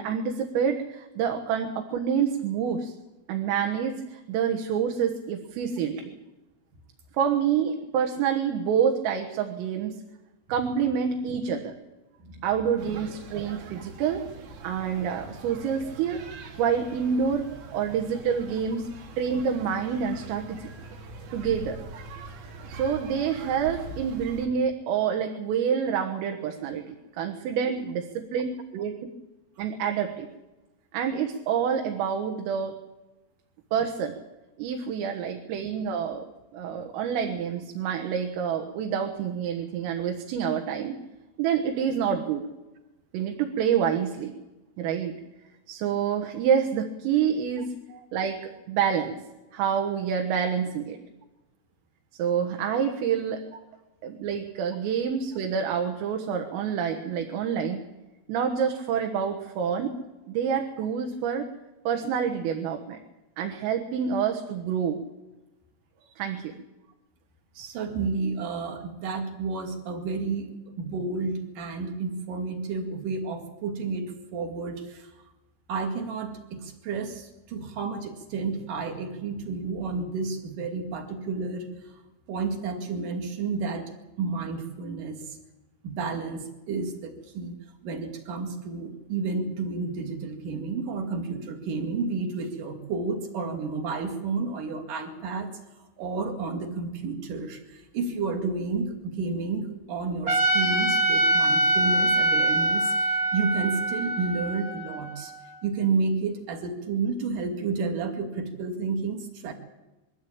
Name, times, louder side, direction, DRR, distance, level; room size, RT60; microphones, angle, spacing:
voice 1, 0.0-3.0 3.3-6.2 7.2-10.0 10.5-11.7 12.4-14.3 14.6-16.3 16.6-17.5 17.7-18.9 19.2-20.7 21.3-21.8 22.7-28.9 29.6-30.3 30.9-32.8 33.7-34.2 34.6-36.2 36.5-40.9 41.4-42.5 43.1-44.3 44.8-45.1 45.7-47.7 48.1-49.2 49.5-51.0 52.2-53.4 54.0-57.8 58.3-60.0 60.3-61.5 61.9-63.0 63.4-65.0 66.2-66.5, right 7 dB, 85° right, 4 dB, 4.1 m, -27 dB
sound 1, 12.8-24.5, right 3 dB, 65° right, 4.3 m, -43 dB
voice 2, 67.5-75.1 75.7-81.7 82.3-83.9 84.2-85.4 85.8-87.6 87.8-95.5 96.0-105.3 105.6-109.5, right 4 dB, 50° right, 5 dB, 3.0 m, -31 dB
Trumpet, 100.3-105.4, right 1 dB, 25° right, 1.3 m, -24 dB
23.0 x 14.5 x 8.8 m, 1.1 s
omnidirectional pair, 5.8 m